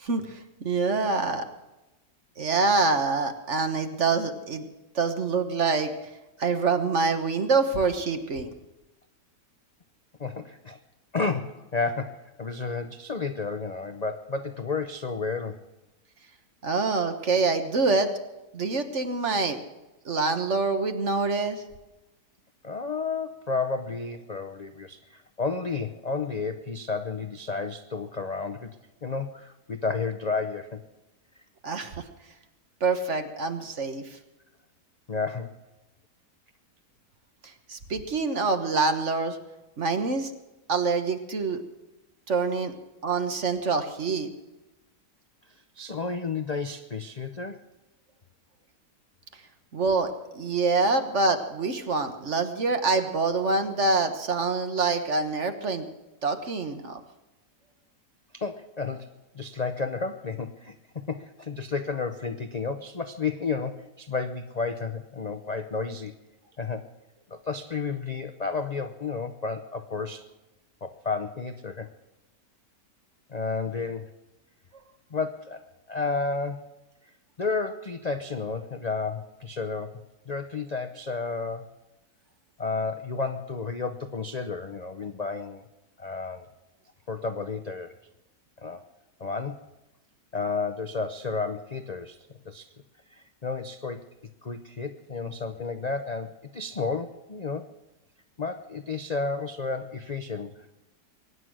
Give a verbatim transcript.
Yeah, yeah, and it does it does look like I rub my window for shipping. Yeah, it was uh, just a little, you know, but but it works so well. Oh, okay, I do it. Do you think my landlord would notice? Uh, probably, probably because only only if he suddenly decides to walk around with, you know, with a hair dryer. Perfect, I'm safe. Yeah. Speaking of landlords, mine is allergic to turning on central heat. So you need a space heater? Well, yeah, but which one? Last year I bought one that sounded like an airplane talking of. Well, just like an airplane, just like an airplane taking off. This must be, you know, this might be quite, uh, you know, quite noisy. That's probably, probably, a, you know, fan- of course, a fan heater. And then, but uh, there are three types, you know. Uh, so there are three types uh, uh, you want to you have to consider, you know, when buying uh, portable heaters. You know, one. Uh, there's a ceramic heaters. That's you know it's quite a quick hit, you know, something like that, and it is small, you know, but it is uh, also an efficient.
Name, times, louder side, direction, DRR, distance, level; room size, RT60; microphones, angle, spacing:
voice 1, 0.0-1.5 2.4-4.6 4.9-5.9 6.4-8.5 16.6-18.1 18.5-19.6 20.0-21.6 31.6-32.0 32.8-34.2 37.4-39.4 39.8-40.3 40.7-41.6 42.3-42.7 43.0-44.3 49.7-55.9 56.2-57.0, right 4 dB, 45° right, 8 dB, 1.5 m, -26 dB
voice 2, 10.2-10.8 11.1-15.6 22.6-28.7 29.0-30.8 35.1-35.5 45.8-47.6 58.3-59.1 59.3-66.1 66.6-66.9 67.3-70.2 70.8-71.9 73.3-74.1 75.1-75.6 75.9-76.7 77.4-80.0 80.3-81.6 82.6-85.6 86.0-86.5 87.1-87.9 88.6-88.8 89.2-89.6 90.3-92.2 92.5-92.7 93.4-94.0 94.4-97.7 98.4-100.6, left 4 dB, 55° left, 8 dB, 0.4 m, -31 dB
23.0 x 9.6 x 6.3 m, 1.0 s
omnidirectional pair, 1.9 m